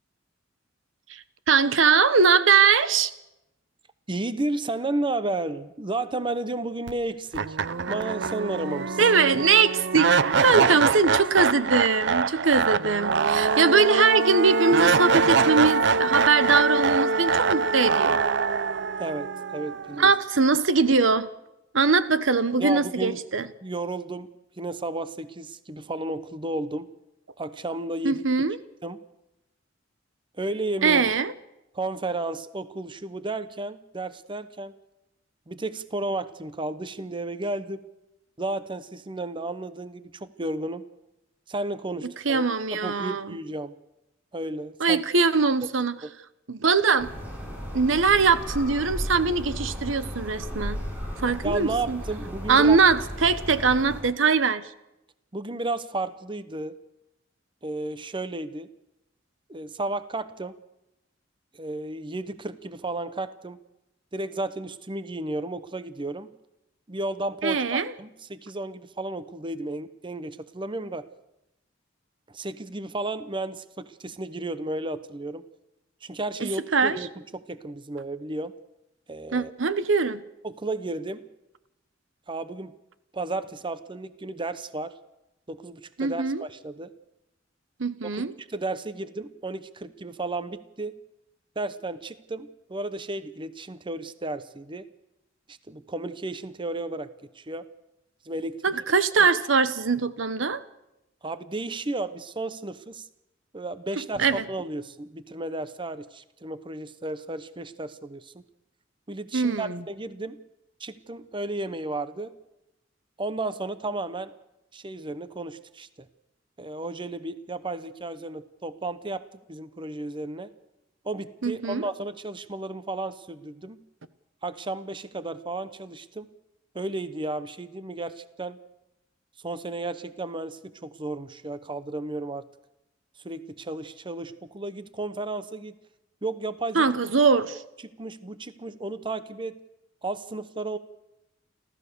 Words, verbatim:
Kankam, ne haber? İyidir, senden ne haber? Zaten ben de diyorum bugün ne eksik? Ma sen Değil aramamışsın. mi? Ne eksik? Kankam seni çok özledim. Çok özledim. Ya böyle her gün birbirimize sohbet etmemiz, haberdar olmamız beni çok mutlu ediyor. Evet, evet Ne biliyorum. yaptın? Nasıl gidiyor? Anlat bakalım. Bugün Ya nasıl bugün geçti? yoruldum. Yine sabah sekiz gibi falan okulda oldum. Akşam da Hı yedide hı. çıktım. Öğle yemeği, Ee? konferans, okul şu bu derken, ders derken bir tek spora vaktim kaldı. Şimdi eve geldim. Zaten sesimden de anladığın gibi çok yorgunum. Seninle konuştuktan sonra Kıyamam ya. kitap okuyup uyuyacağım. Öyle. Ay Sen kıyamam sana. Balım, neler yaptın diyorum, sen beni geçiştiriyorsun resmen. ya Farkında ne mısın? yaptım? Bugün biraz Anlat, tek tek anlat, detay ver. bugün biraz farklıydı. Ee, şöyleydi. Ee, sabah kalktım. Ee, yedi kırk gibi falan kalktım. Direkt zaten üstümü giyiniyorum, okula gidiyorum. Bir yoldan poğaça Ee? aldım. sekiz on gibi falan okuldaydım. En, en geç hatırlamıyorum da. sekiz gibi falan mühendislik fakültesine giriyordum, öyle hatırlıyorum. Çünkü her E, şey yolunda, süper. okul çok yakın bizim eve, biliyorsun. Ee, Ha, biliyorum. Okula girdim. Aa, bugün pazartesi, haftanın ilk günü ders var. dokuz Hı buçukta ders hı. başladı. Hı hı. dokuz buçukta derse girdim. on iki kırk gibi falan bitti. Dersten çıktım. Bu arada şeydi, iletişim teorisi dersiydi. İşte bu communication teori olarak geçiyor. Bizim elektrik... Bak kaç ders var sizin toplamda? Abi değişiyor. Biz son sınıfız. Beş ders Evet. falan alıyorsun. Bitirme dersi hariç. Bitirme projesi dersi hariç beş ders alıyorsun. Bu iletişim dersine Hmm. girdim. Çıktım. Öğle yemeği vardı. Ondan sonra tamamen şey üzerine konuştuk işte. Ee, hoca ile bir yapay zeka üzerine toplantı yaptık bizim proje üzerine. O Hı bitti. hı. Ondan sonra çalışmalarımı falan sürdürdüm. Akşam beşe kadar falan çalıştım. Öyleydi ya, bir şey değil mi? Gerçekten son sene gerçekten mühendislik çok zormuş ya. Kaldıramıyorum artık. Sürekli çalış çalış, okula git, konferansa git. Yok yapay zeka Kanka zor. çıkmış, bu çıkmış, onu takip et. Alt sınıflara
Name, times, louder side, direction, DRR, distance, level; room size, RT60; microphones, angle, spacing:
voice 1, 1.5-3.1 9.0-18.2 20.0-21.3 21.7-23.4 28.0-28.6 30.8-31.3 42.2-43.3 44.8-46.0 46.5-47.1 47.7-50.8 51.2-52.0 52.5-54.7 67.4-67.9 76.4-77.0 79.3-80.2 86.0-86.4 87.8-88.3 98.6-100.6 104.2-104.4 109.3-109.7 121.4-121.9 136.7-137.6, right 5 dB, 80° right, 14 dB, 1.0 m, -22 dB
voice 2, 4.1-7.6 7.9-9.0 10.6-11.0 19.0-20.1 22.6-23.2 23.6-24.3 24.6-26.9 27.4-28.6 28.8-29.0 30.3-31.1 31.7-34.7 35.5-37.8 38.4-40.8 41.5-42.4 42.7-43.8 44.3-45.0 46.0-46.1 51.4-52.8 55.3-56.8 57.6-58.7 59.5-60.6 61.5-63.6 64.1-66.3 66.9-71.0 72.3-75.4 76.0-78.5 79.1-79.5 80.4-81.3 82.3-82.7 83.1-85.0 85.5-86.9 88.2-91.0 91.6-94.9 95.5-97.1 97.3-97.7 98.2-98.6 99.2-99.3 101.2-103.1 103.5-108.4 109.1-110.4 110.8-112.3 113.2-114.3 114.7-116.1 116.6-119.2 119.5-120.5 121.0-123.8 124.4-126.3 126.7-128.6 129.4-132.5 133.2-135.7 136.2-136.9 137.8-139.6 140.0-140.8, right 2 dB, 25° right, 13 dB, 0.8 m, -33 dB
sound 1, 6.9-7.0 7.3-20.4, right 5 dB, 65° right, 0.6 m, -24 dB
sound 2, 47.0-54.0, equal, 10° right, 7.3 m, -35 dB
29.5 x 13.5 x 6.8 m, 0.92 s
head